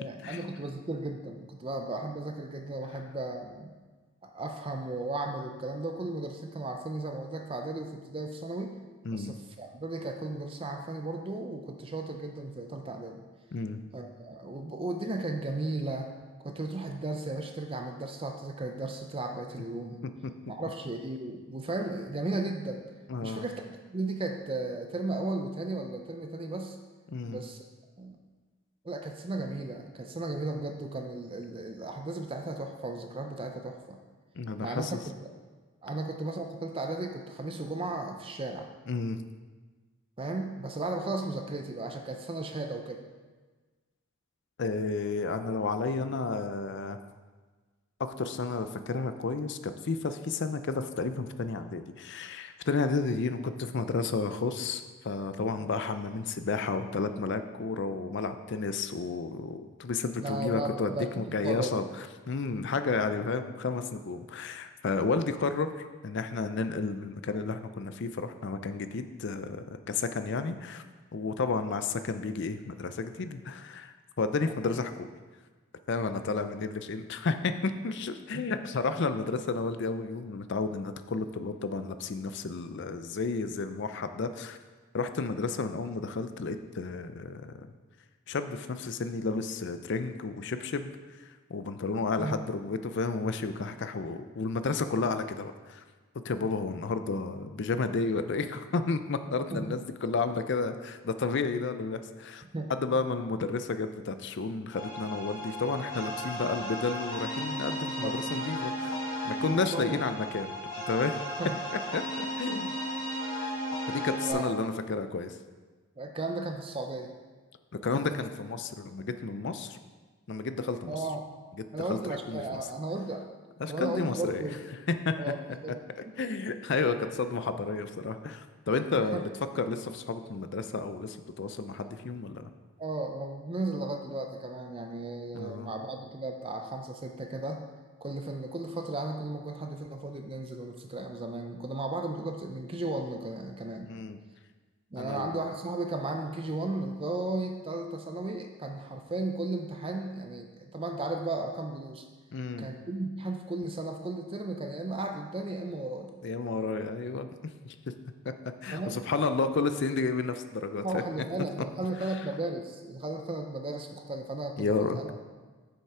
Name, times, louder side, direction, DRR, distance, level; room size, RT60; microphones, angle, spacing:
voice 1, 0.0-3.7 4.2-8.8 9.1-13.2 13.9-16.1 16.4-20.0 20.5-22.8 23.2-23.6 23.9-26.8 27.3-27.7 28.0-28.2 28.8-34.0 34.6-35.1 35.8-38.7 40.2-43.0 55.6-55.7 60.2-61.8 78.3-78.4 92.2-92.4 99.5-99.6 102.5-103.0 108.0-108.1 109.4-110.0 111.4-111.6 114.2-114.5 116.0-117.1 120.9-121.4 121.7-123.2 123.7-124.6 125.2-125.8 129.0-129.2 132.8-137.6 138.0-143.9 144.9-152.1 152.6-156.1 158.7-159.0 159.4-159.5 160.8-165.1, right 2 dB, 25° right, 4 dB, 0.5 m, -35 dB
voice 2, 13.5-13.8 20.2-20.3 23.1-23.4 27.1-27.4 34.4-34.9 38.9-39.2 44.6-47.0 48.0-61.8 62.3-70.8 71.1-75.1 75.9-84.6 84.9-87.7 88.3-90.9 91.5-95.8 96.2-102.4 102.7-109.0 109.2-110.5 110.9-111.2 111.9-112.8 113.9-115.3 117.8-119.8 120.3-121.0 121.9-122.0 122.3-122.6 123.6-124.4 125.1-125.2 126.2-129.3 129.6-132.5 135.3-135.7 143.9-144.2 145.0-145.4 152.3-152.7 156.2-157.8 158.6-161.0 164.6-165.0, left 4 dB, 55° left, 10 dB, 0.5 m, -32 dB
sound 1, 104.7-114.3, equal, 20° left, 1.9 m, -35 dB
7.0 x 6.5 x 4.8 m, 1.3 s
head